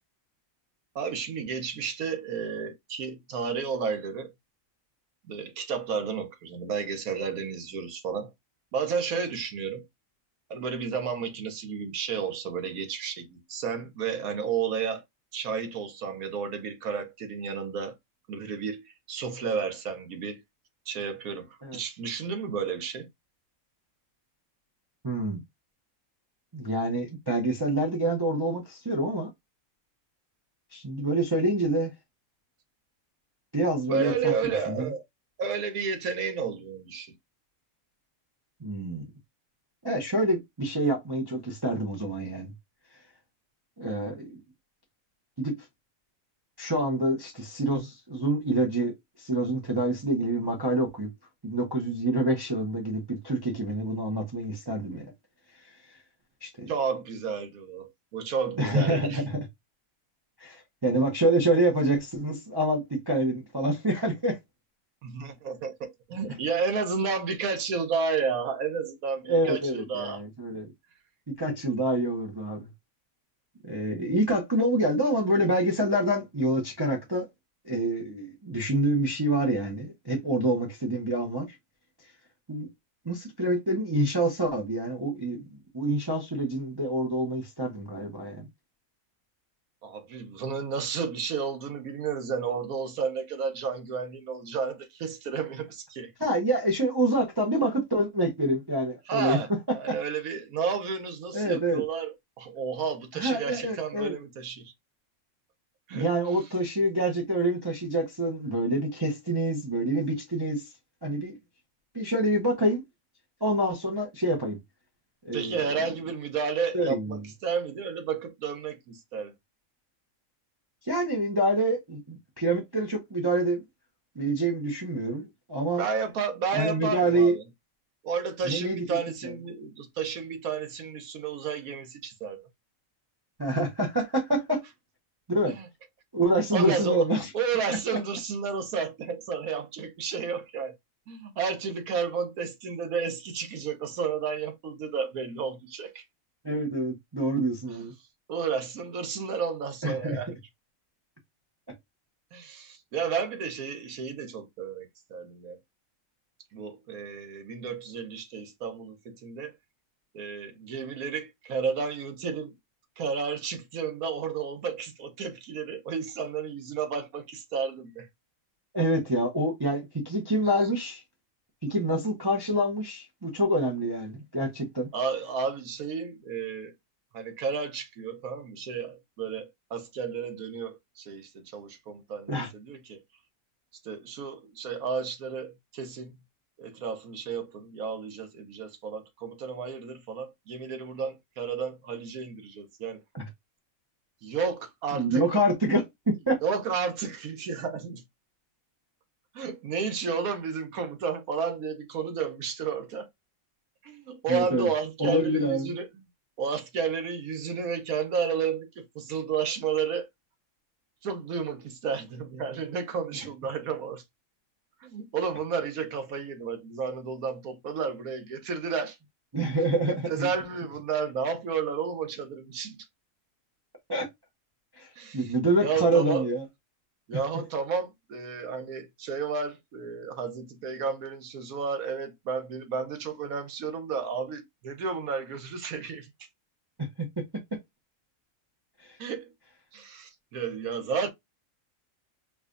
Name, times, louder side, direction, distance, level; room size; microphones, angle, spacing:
voice 1, 0.9-4.3 5.2-8.3 8.7-9.8 10.5-15.0 15.3-18.0 18.3-20.4 20.9-23.1 33.9-35.0 35.4-37.1 56.7-59.2 65.0-70.2 89.8-96.1 99.1-99.5 99.7-104.7 105.9-106.1 115.3-119.3 125.8-127.4 128.0-132.5 135.5-135.7 136.5-137.1 137.3-140.7 141.1-146.0 147.7-147.8 148.3-150.4 152.3-155.6 156.5-159.5 160.1-162.5 163.0-168.1 174.9-176.7 177.1-183.0 183.8-186.1 186.6-193.0 194.2-195.2 196.4-198.0 199.3-203.1 203.8-205.9 206.4-210.1 211.0-214.0 214.8-219.0 219.8-222.8 224.9-225.3 225.6-226.3 227.1-236.1 239.0-239.3 239.7-241.1, right 6 dB, 80° right, 1.3 m, -32 dB
voice 2, 25.0-25.4 26.5-29.3 30.7-31.9 33.5-34.3 34.7-34.9 38.6-39.1 39.8-42.5 43.8-44.4 45.4-45.6 46.6-51.1 51.4-55.1 56.4-56.7 58.6-59.5 60.4-64.4 69.3-70.7 71.3-72.7 73.6-77.3 77.6-81.5 82.5-82.7 83.0-85.5 85.7-88.5 96.2-99.4 99.9-100.0 101.3-101.8 103.2-104.2 105.9-110.7 111.0-111.4 111.9-112.8 113.4-114.6 115.2-115.6 116.7-117.2 120.8-123.6 124.2-125.9 126.5-127.3 128.4-129.3 133.4-134.6 135.3-135.5 136.1-137.3 146.4-147.9 149.8-150.2 168.7-171.0 171.6-174.9 182.3-182.5 193.1-193.2 194.9-196.4 204.3-204.7 205.0-205.7 219.3-220.3 223.9-224.1 224.8-226.4 227.1-227.2 237.2-237.3 238.8-239.0, right 1 dB, 25° right, 0.5 m, -27 dB
4.8 x 2.3 x 2.4 m
omnidirectional pair, 1.5 m